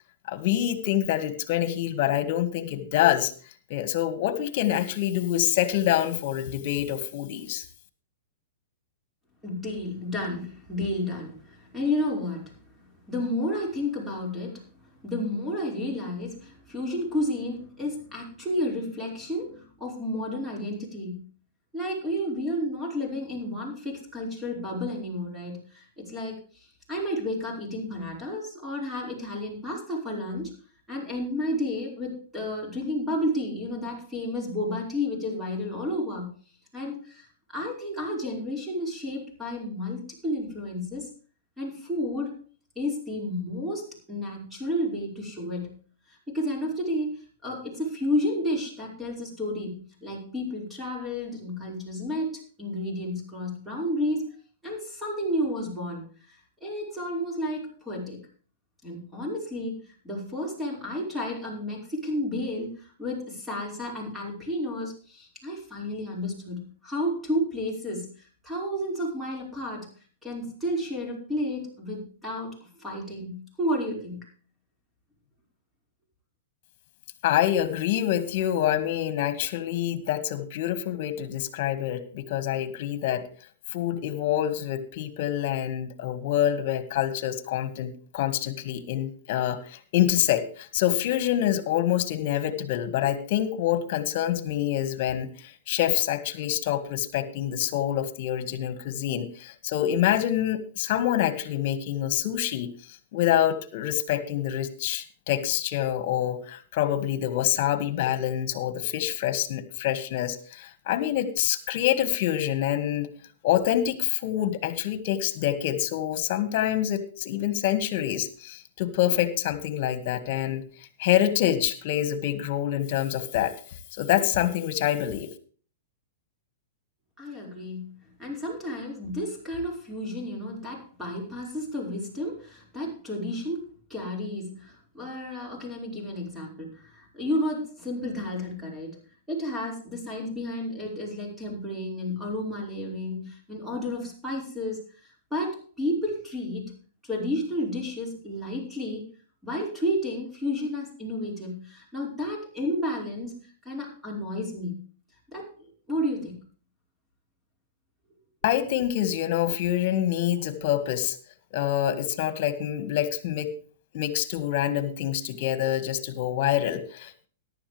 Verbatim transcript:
Uh, We think that it's going to heal, but I don't think it does. Yeah, so, what we can actually do is settle down for a debate of foodies. Deal done. Deal done. And you know what? The more I think about it, the more I realize fusion cuisine is actually a reflection of modern identity. Like, you know, we are not living in one fixed cultural bubble anymore, right? It's like I might wake up eating paratas or have Italian pasta for lunch and end my day with uh, drinking bubble tea, you know, that famous boba tea which is viral all over. And I think our generation is shaped by multiple influences, and food is the most natural way to show it. Because end of the day, uh, it's a fusion dish that tells a story. Like people traveled and cultures met, ingredients crossed boundaries, and something new was born. It's almost like poetic. And honestly, the first time I tried a Mexican bale with salsa and alpinos, I finally understood how two places, thousands of miles apart, can still share a plate without fighting. What do you think? I agree with you. I mean, actually, that's a beautiful way to describe it because I agree that food evolves with people and a world where cultures content, constantly in, uh, intersect. So, fusion is almost inevitable. But I think what concerns me is when chefs actually stop respecting the soul of the original cuisine. So, imagine someone actually making a sushi without respecting the rich texture or probably the wasabi balance or the fish fresh, freshness. I mean, it's creative fusion and authentic food actually takes decades. So sometimes it's even centuries to perfect something like that. And heritage plays a big role in terms of that. So that's something which I believe. I agree. And sometimes this kind of fusion, you know, that bypasses the wisdom that tradition carries. Where, uh, okay, let me give you an example. You know, simple dal tadka, right? It has the science behind it is like tempering and aroma layering and order of spices. But people treat traditional dishes lightly while treating fusion as innovative. Now, that imbalance kind of annoys me. That, what do you think? I think is you know fusion needs a purpose. Uh, it's not like mm, let's mix, mix two random things together just to go viral.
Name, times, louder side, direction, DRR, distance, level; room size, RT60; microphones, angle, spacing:
voice 1, 0.3-3.3 3.7-7.6 77.2-83.2 83.7-102.7 103.1-113.1 113.4-123.5 124.0-125.3 158.4-161.2 161.5-163.5 163.9-167.3, left 12 dB, 50° left, 11 dB, 1.9 m, -26 dB
voice 2, 9.4-21.2 21.7-30.5 30.9-36.3 36.7-41.1 41.6-42.4 42.8-45.7 46.1-54.3 54.6-58.2 58.8-59.8 60.0-68.1 68.4-69.9 70.2-74.2 127.2-139.0 139.3-146.7 147.0-149.1 149.4-153.3 153.7-154.8 155.3-156.3, left 1 dB, 5° right, -1 dB, 5.3 m, -31 dB
14.5 x 11.5 x 3.4 m, 0.40 s
hypercardioid pair, 145°, 0 cm